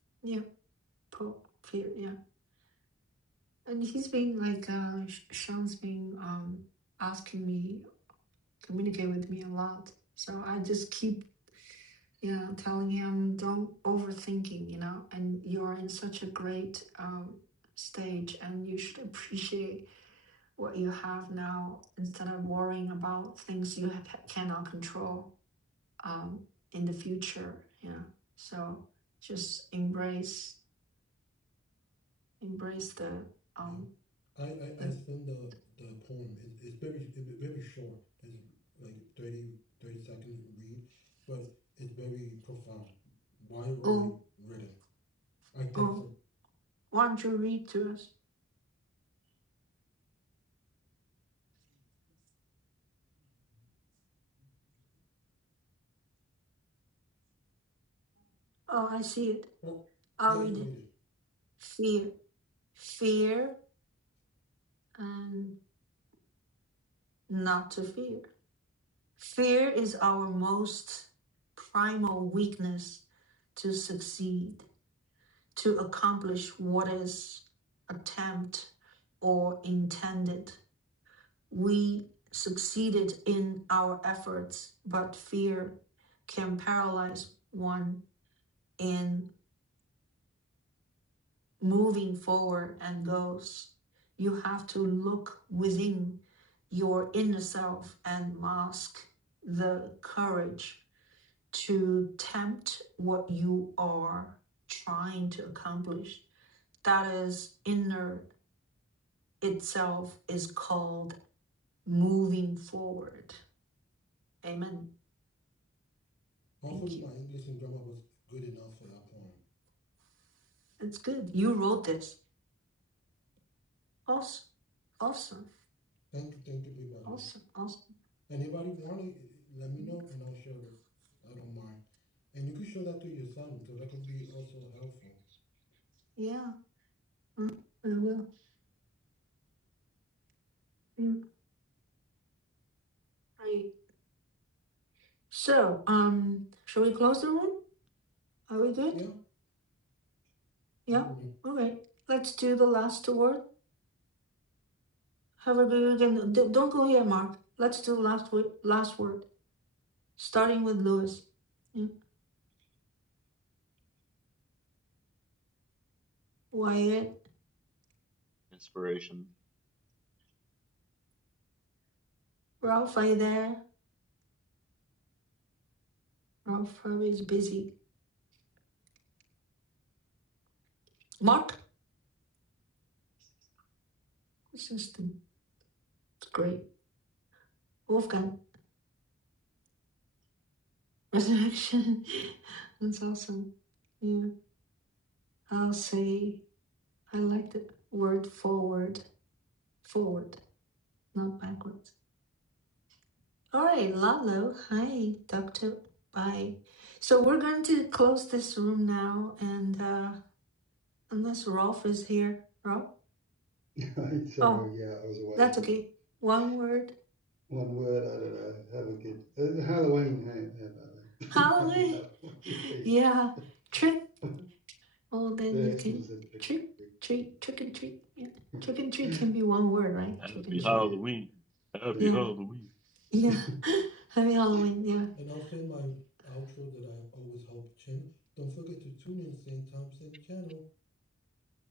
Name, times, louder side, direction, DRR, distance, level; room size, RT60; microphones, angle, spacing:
voice 1, 1.6-2.2 3.7-6.6 7.0-7.9 8.7-9.8 10.2-11.1 11.6-11.9 12.2-17.4 17.8-19.8 20.6-25.2 26.0-26.4 26.7-28.1 28.4-28.8 29.2-30.5 32.4-33.3 33.6-33.9 34.8-34.9 43.8-44.1 45.8-46.0 46.9-48.1 58.7-59.4 60.2-60.7 61.6-62.1 62.8-63.5 65.0-65.5 67.3-68.2 69.2-71.0 71.6-73.0 73.6-74.5 75.6-77.4 78.1-78.7 79.2-80.6 81.5-82.0 82.3-85.7 86.3-87.3 87.5-88.0 88.8-89.2 91.6-93.7 94.2-96.1 96.7-99.0 99.4-100.7 101.5-104.3 104.7-106.2 106.8-108.2 109.4-111.1 111.9-113.4 114.4-114.9 116.7-116.8 120.8-122.1 124.1-124.4 125.0-125.4 127.1-127.8 129.8-130.0 136.2-136.5 137.4-137.5 137.8-138.2 141.0-141.2 143.4-143.6 145.3-146.4 146.7-147.5 148.5-148.9 150.9-151.1 151.4-151.7 152.1-153.4 155.4-157.3 157.6-159.2 160.2-161.2 161.7-161.9 166.5-167.1 172.6-173.6 176.5-177.6 181.2-181.4 184.5-185.1 186.3-186.6 187.9-188.3 191.1-193.5 194.0-194.3 195.5-196.3 197.1-197.6 197.9-199.0 199.9-200.3 201.1-201.7 203.5-205.8 206.1-210.2 211.1-212.3 212.6-212.8 214.4-214.6 215.4-215.8 216.2-216.8 221.3-222.0 222.4-223.3 223.7-224.0 225.1-226.0 226.4-226.6 227.0-227.9 228.2-228.3 228.7-230.1 230.5-230.7 232.0-232.2 233.1-235.1, right 2 dB, 70° right, 3 dB, 3.3 m, -30 dB
voice 2, 34.3-35.5 35.8-38.0 38.2-38.4 38.7-39.5 39.8-41.5 41.8-42.9 43.4-44.7 45.5-46.1 59.6-59.7 60.3-60.8 116.6-118.0 118.3-119.4 126.1-127.2 128.3-130.7 131.2-131.8 132.3-135.1 148.9-149.2 150.9-151.3 230.5-230.8 235.1-236.0 236.2-238.1 238.4-240.6, left 1 dB, 50° left, -4 dB, 6.2 m, -43 dB
voice 3, 168.6-169.3 230.2-231.3 231.7-232.7, equal, 5° right, 12 dB, 0.9 m, -33 dB
voice 4, 213.8-215.4 217.5-221.4 221.8-222.9 225.5-226.2 228.5-228.7 229.0-229.3 230.8-230.9 231.9-232.1 233.3-233.4, right 1 dB, 35° right, 7 dB, 4.6 m, -34 dB
17.5 x 17.0 x 2.9 m, 0.37 s
head